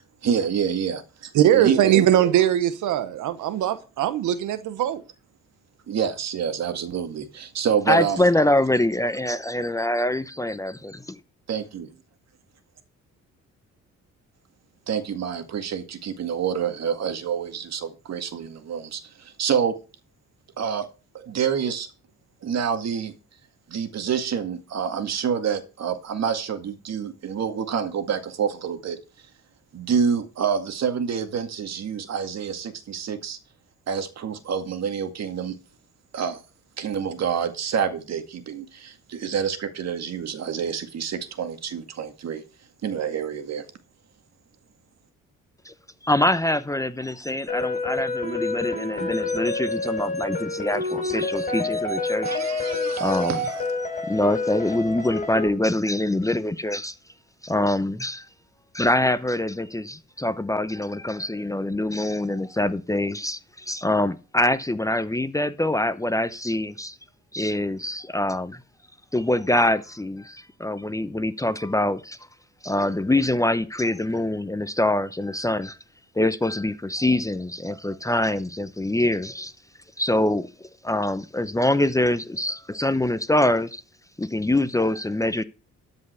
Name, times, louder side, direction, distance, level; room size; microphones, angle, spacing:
voice 1, 0.2-1.0 1.5-2.0 5.9-8.2 11.5-11.9 14.9-19.7 20.6-20.9 21.1-21.9 22.4-23.1 23.7-29.0 29.7-33.4 33.9-35.6 36.1-36.4 36.8-42.4 42.8-43.6 52.2-53.6, right 7 dB, 60° right, 2.0 m, -27 dB
voice 2, 1.3-5.0, right 11 dB, 85° right, 1.1 m, -20 dB
voice 3, 7.9-11.2 45.7-45.8 46.0-52.4 53.0-53.4 54.1-57.0 57.4-58.3 58.7-67.0 67.3-68.6 69.1-72.2 72.6-75.8 76.2-79.5 80.0-80.5 80.8-83.8 84.2-85.4, left 1 dB, 10° left, 0.8 m, -24 dB
sound 1, 47.5-55.5, left 2 dB, 30° left, 6.0 m, -28 dB
13.0 x 5.6 x 6.8 m
cardioid pair, 90°, 30 cm